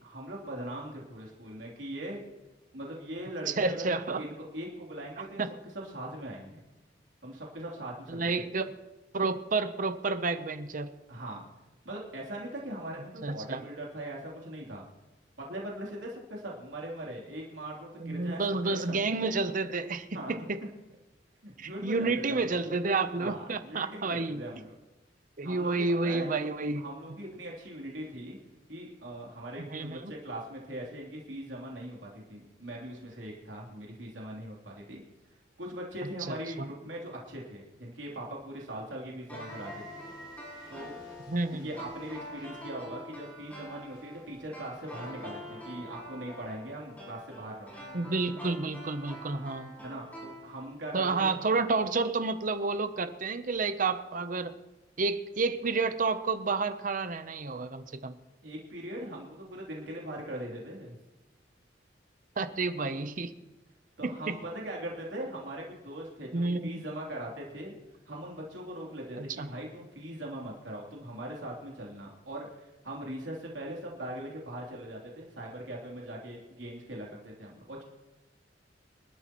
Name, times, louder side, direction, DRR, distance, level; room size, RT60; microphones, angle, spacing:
voice 1, 0.0-2.2 2.7-3.8 4.2-5.4 5.7-6.6 7.2-8.2 11.1-11.5 11.8-14.8 15.4-18.4 18.9-19.0 20.1-20.3 21.4-22.6 23.2-24.7 25.4-26.3 26.8-28.4 28.7-35.0 35.6-40.1 40.7-40.9 41.5-47.7 49.8-51.3 58.4-61.0 64.0-67.7 68.0-77.8, right 1 dB, 85° right, -3 dB, 3.3 m, -40 dB
voice 2, 3.5-4.2 5.2-5.5 8.1-8.7 9.1-10.9 13.2-13.6 18.0-20.6 21.6-24.4 25.4-26.8 29.7-30.1 36.3-36.7 41.3-41.7 47.9-49.7 50.9-54.5 55.0-58.1 62.4-63.3 64.0-64.3 66.3-66.8 69.2-69.5, right 3 dB, 45° right, 10 dB, 0.7 m, -30 dB
sound 1, 39.3-50.9 51.2-51.3, equal, 10° left, 5.1 m, -46 dB
sound 2, 39.5-43.4 43.7-45.5, right 2 dB, 25° left, 5.9 m, -54 dB
26.0 x 12.5 x 3.1 m, 1.1 s
head